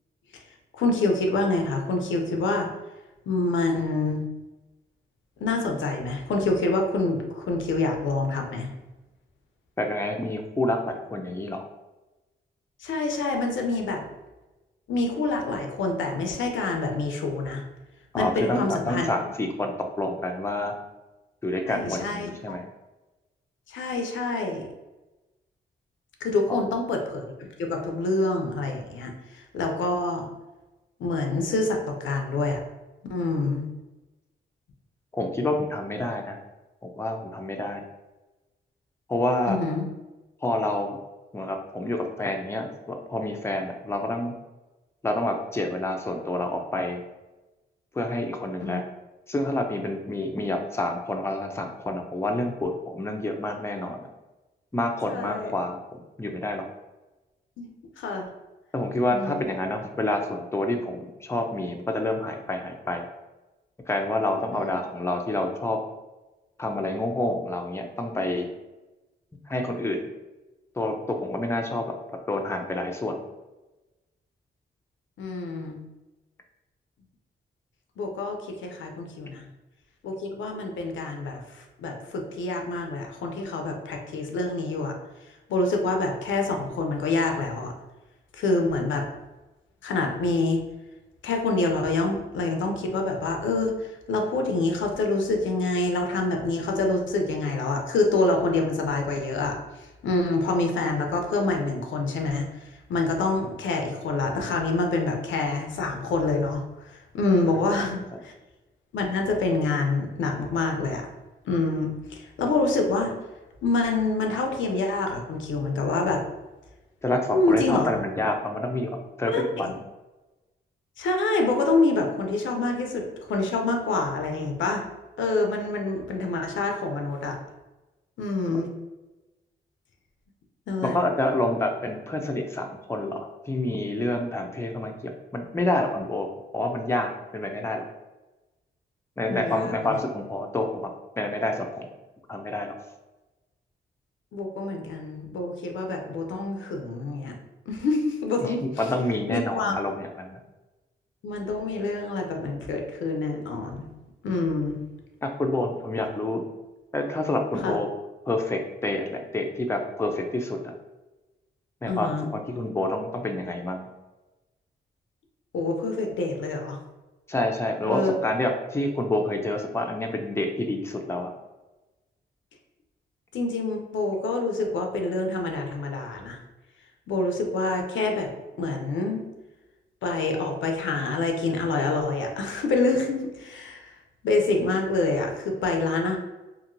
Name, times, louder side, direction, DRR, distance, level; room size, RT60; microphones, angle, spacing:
voice 1, 0.7-2.7 3.3-4.3 5.4-8.7 12.8-14.0 14.9-17.6 18.1-19.1 21.7-22.3 23.7-24.7 26.2-30.3 31.0-32.6 33.1-33.7 39.5-39.9 48.6-48.8 55.1-55.5 57.6-57.7 58.0-58.3 59.0-59.4 64.5-64.8 75.2-75.8 78.0-79.4 80.0-84.9 85.5-87.7 88.3-89.0 89.8-90.6 91.2-102.5 102.9-108.3 108.9-111.0 111.5-113.1 113.6-116.2 117.3-117.9 119.3-119.7 121.0-124.8 125.2-127.4 128.2-128.7 130.7-131.0 139.3-140.0 144.3-147.3 147.7-148.8 149.3-149.8 151.2-153.9 154.2-154.8 157.6-157.8 161.9-162.3 165.5-166.8 167.9-168.1 173.3-176.4 177.1-178.3 178.6-179.2 180.0-183.9 184.2-186.2, left 3 dB, 85° left, 3 dB, 0.5 m, -26 dB
voice 2, 9.8-10.8 11.1-11.6 18.1-20.7 21.4-22.6 26.5-26.6 35.1-36.4 36.9-37.8 39.1-39.6 40.4-40.9 41.3-44.3 45.0-47.0 47.9-48.8 49.3-54.1 54.7-56.6 58.7-63.1 63.9-65.8 66.6-68.5 69.5-70.0 70.7-72.0 72.3-73.2 117.0-118.9 119.2-119.8 128.5-128.6 130.9-136.3 136.5-137.8 139.2-140.9 141.2-141.9 142.3-142.7 148.4-150.4 155.2-156.4 156.9-157.9 158.3-160.7 161.8-163.9 167.3-171.3, left 1 dB, 15° left, 3 dB, 0.5 m, -28 dB
2.8 x 2.6 x 2.6 m, 1.1 s
cardioid pair, 60°, 19 cm